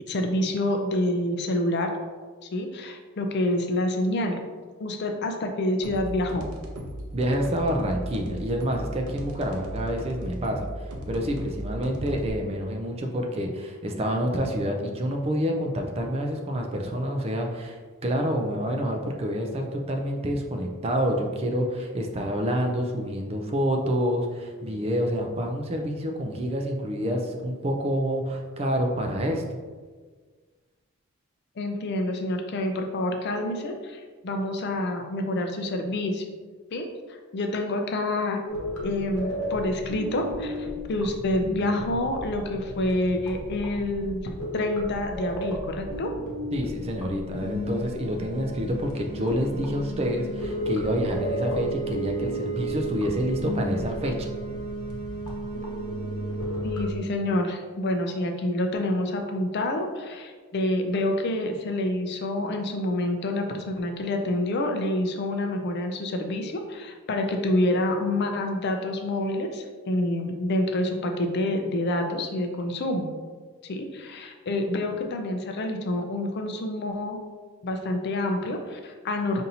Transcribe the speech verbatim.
servicio de celular, ¿sí? Lo que es la señal. ¿Usted hasta qué ciudad viajó? Viajé hasta Barranquilla y es más, es que aquí en Bucaramanga a veces me pasa, pero sí, principalmente eh, me enojé mucho porque estaba en otra ciudad y yo no podía contactarme a veces con las personas, o sea, claro, me va a enojar porque voy a estar totalmente desconectado, yo quiero estar hablando, subiendo fotos, videos, o sea, pago un servicio con gigas incluidas un poco caro para esto. Entiendo, señor Kevin, por favor, cálmese. Vamos a mejorar su servicio, ¿sí? Yo tengo acá em, por escrito que usted viajó lo que fue el treinta de abril, ¿correcto? Sí, sí, señorita. Entonces, y lo tengo escrito porque yo les dije a ustedes que iba a viajar en esa fecha y quería que el servicio estuviese listo para esa fecha. Sí, sí, señor. Bueno, sí, aquí lo tenemos apuntado. Eh, veo que se le hizo en su momento, la persona que le atendió, le hizo una mejora en su servicio para que tuviera más datos móviles eh, dentro de su paquete de datos y de consumo, ¿sí? Eh, veo que también se realizó un consumo bastante amplio,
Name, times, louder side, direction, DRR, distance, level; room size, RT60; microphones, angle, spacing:
voice 1, 0.0-1.9 2.4-4.4 4.8-6.5 31.6-36.2 36.7-38.4 38.8-46.1 56.6-73.1 73.6-77.2 77.6-79.4, left 1 dB, 50° left, 4 dB, 0.4 m, -27 dB
sound 1, 5.8-12.3, equal, 80° right, 0.6 m, -36 dB
voice 2, 7.1-10.7 11.1-29.6 46.5-54.3, equal, 25° right, 2 dB, 0.3 m, -28 dB
sound 2, 38.5-57.0, right 1 dB, 90° left, 0.9 m, -33 dB
5.3 x 2.6 x 2.8 m, 1.5 s
head